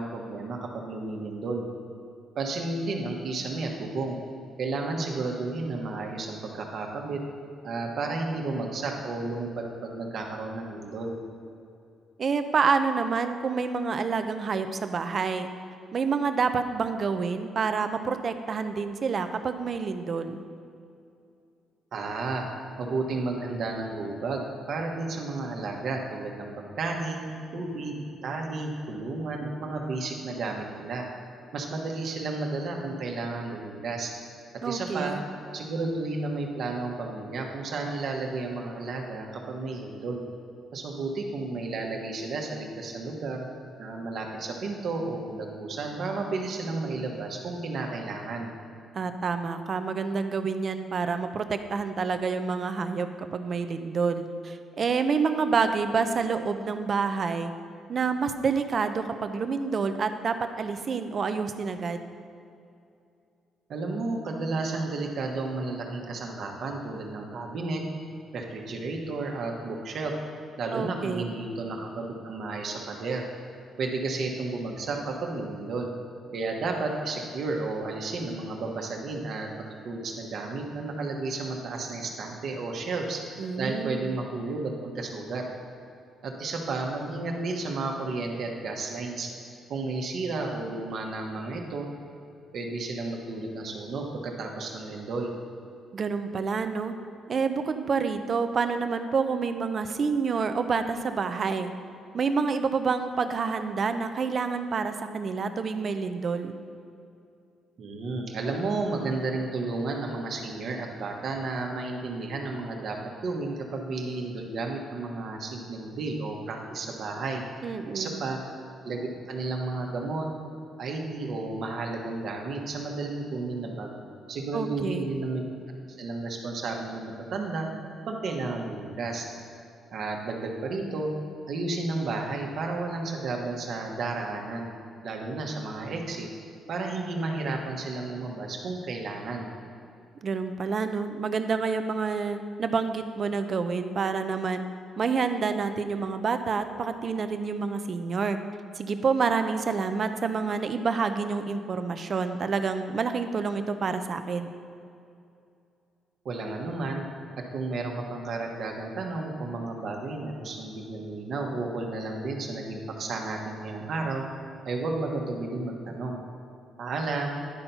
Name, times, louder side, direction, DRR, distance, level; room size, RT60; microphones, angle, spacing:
voice 1, 0.0-1.7 2.3-4.2 4.6-7.2 7.6-11.2 21.9-22.5 22.8-31.1 31.5-34.1 34.6-35.1 35.5-40.3 40.7-43.5 43.8-48.5 63.7-67.8 68.3-70.1 70.6-73.2 73.8-75.9 76.3-79.5 79.8-83.2 83.6-85.4 86.2-89.3 89.7-91.9 92.5-95.3 107.8-113.0 113.2-117.4 117.9-118.4 118.8-120.3 120.8-123.9 124.3-125.4 125.9-127.7 128.1-129.3 129.9-131.1 131.5-134.7 135.0-136.3 136.7-139.5 156.2-157.1 157.5-164.3 164.6-166.2 166.8-167.5, right 3 dB, 65° right, 1 dB, 1.2 m, -32 dB
voice 2, 12.2-15.5 15.9-20.4 34.6-35.2 48.9-57.5 57.9-62.0 70.7-71.3 83.4-84.1 95.9-96.9 97.3-101.7 102.1-106.5 117.6-118.2 124.5-125.1 140.2-144.7 145.0-148.4 148.8-154.5, right 5 dB, 45° right, 8 dB, 0.6 m, -28 dB
10.5 x 4.3 x 5.5 m, 2.5 s
cardioid pair, 90°, 0 cm